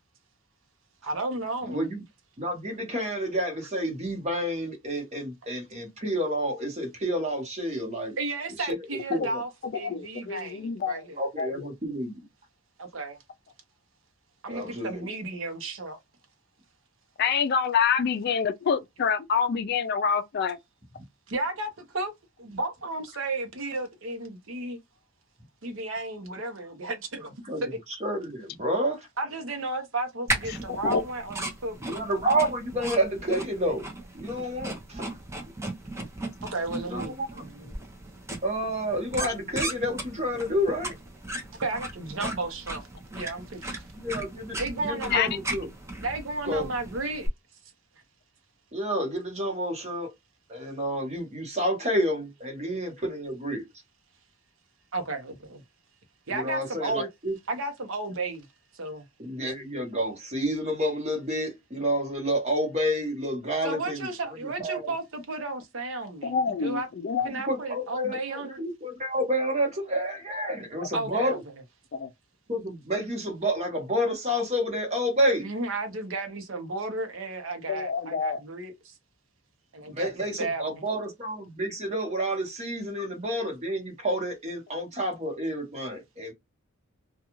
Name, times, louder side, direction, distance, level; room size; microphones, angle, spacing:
voice 1, 1.0-1.9 8.2-11.2 12.8-13.2 14.4-16.0 21.3-22.1 22.4-24.8 25.6-27.3 27.6-27.8 29.2-32.1 36.4-37.7 41.6-43.9 44.6-45.3 46.0-47.3 54.9-55.6 56.3-57.1 57.5-58.5 58.7-59.0 63.6-66.9 67.2-68.6 70.9-71.4 75.4-78.9 79.7-80.1 80.4-80.8, right 2 dB, 65° right, 0.7 m, -33 dB
voice 2, 1.7-2.0 2.4-8.2 8.7-8.8 9.1-9.4 11.2-12.2 14.5-15.1 27.5-27.6 28.0-29.1 31.8-33.9 34.1-35.1 36.9-37.4 38.4-40.9 43.9-44.6 44.8-45.7 46.4-46.7 48.7-50.1 50.5-53.6 56.3-57.3 59.2-64.1 64.6-64.8 67.5-71.4 72.5-75.5 79.9-86.3, equal, 30° right, 1.0 m, -29 dB
voice 3, 9.6-11.0 11.4-11.7 17.2-20.6 30.5-31.0 45.1-45.3 66.2-67.3 71.9-72.1 77.7-78.4 83.0-83.1, left 6 dB, 50° left, 0.3 m, -27 dB
sound 1, 30.3-47.3, right 2 dB, 15° right, 0.5 m, -37 dB
2.3 x 2.3 x 2.9 m
head